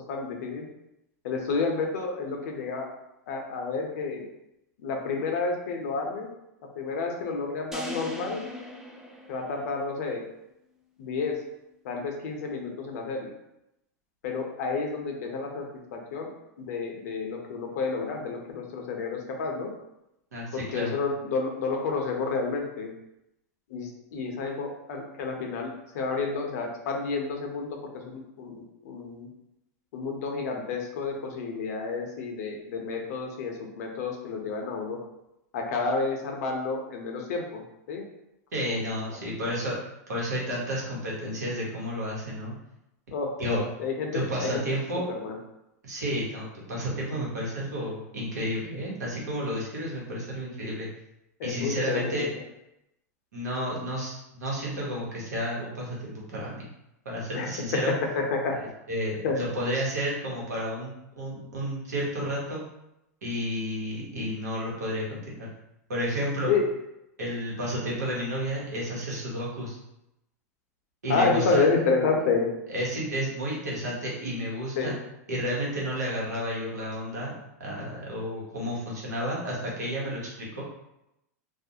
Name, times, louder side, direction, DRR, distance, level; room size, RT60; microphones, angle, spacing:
voice 1, 0.1-0.6 1.2-2.9 3.3-4.3 4.8-6.3 6.8-8.4 9.3-10.2 11.0-11.4 11.8-13.3 14.2-15.6 15.9-16.3 16.6-19.7 20.5-22.9 23.7-29.3 29.9-35.0 35.5-37.6 37.9-38.0 38.6-38.9 43.1-44.6 45.1-45.4 51.4-52.3 57.3-57.5 58.2-58.5 59.2-59.4 66.5-66.7 71.1-72.5 74.8-74.9, left 4 dB, 70° left, 2 dB, 0.6 m, -30 dB
sound 1, 7.7-10.0, left 1 dB, 5° right, 0.4 m, -39 dB
voice 2, 20.3-21.0 38.5-39.8 40.1-42.5 43.4-43.6 44.1-45.1 45.8-50.9 51.4-52.3 53.3-56.7 57.0-57.9 58.6-60.9 61.2-62.6 63.2-65.5 65.9-66.5 67.2-69.8 71.0-71.7 72.7-74.9 75.3-77.3 77.6-80.6, equal, 90° right, -4 dB, 0.9 m, -31 dB
2.4 x 2.1 x 2.7 m, 0.86 s
hypercardioid pair, 105°, 9 cm